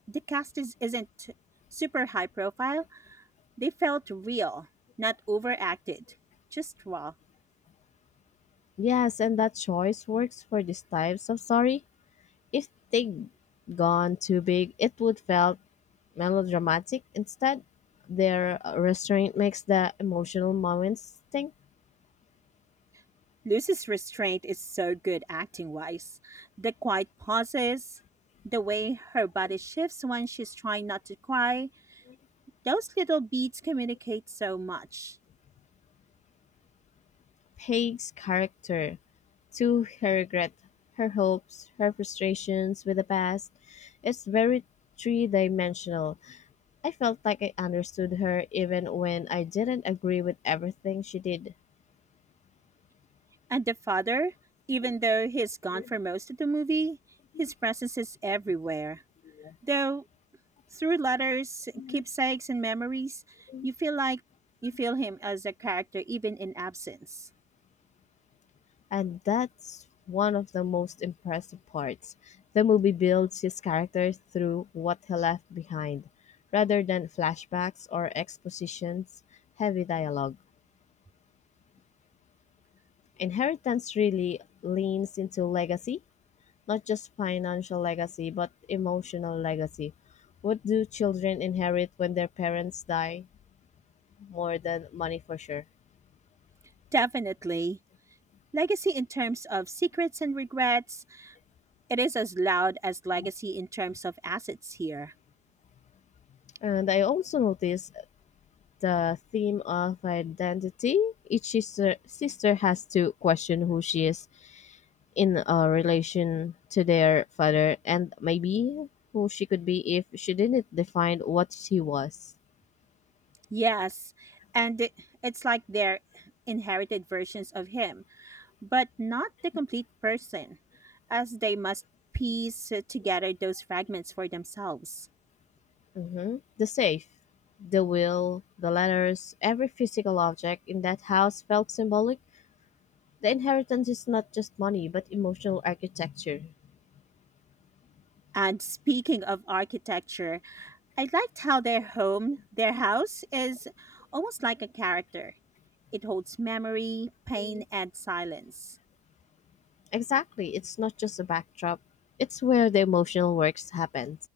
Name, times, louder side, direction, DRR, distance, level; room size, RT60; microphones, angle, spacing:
voice 1, 0.1-1.3 1.7-3.2 3.6-4.7 5.0-6.0 6.5-7.1 23.4-27.8 28.5-31.7 32.6-35.2 53.5-54.3 54.7-57.0 57.4-59.0 59.6-60.0 60.7-63.2 63.6-64.2 64.6-67.0 96.9-97.8 98.5-101.3 101.9-105.1 123.5-130.6 131.1-131.8 132.1-135.1 148.3-155.3 155.9-158.5, right 3 dB, 15° right, 3.0 m, -30 dB
voice 2, 8.8-11.8 12.5-12.7 12.9-13.3 13.7-15.6 16.2-17.6 18.1-21.0 21.3-21.5 37.6-39.0 39.5-40.5 41.0-43.4 43.7-44.6 45.0-46.4 46.8-51.5 57.3-57.4 59.4-59.5 61.9-62.0 63.5-63.7 68.9-69.8 70.1-71.4 71.7-71.9 72.5-76.0 76.5-79.0 79.6-80.3 83.2-86.0 86.7-89.9 90.4-93.2 94.3-95.6 103.2-103.3 106.6-107.9 108.8-114.8 115.2-118.9 119.1-122.1 135.9-137.0 137.6-142.2 143.2-146.5 157.4-157.6 159.9-161.8 162.2-164.2, left 9 dB, 35° left, 1.6 m, -28 dB
open air
figure-of-eight pair, 60°, 19 cm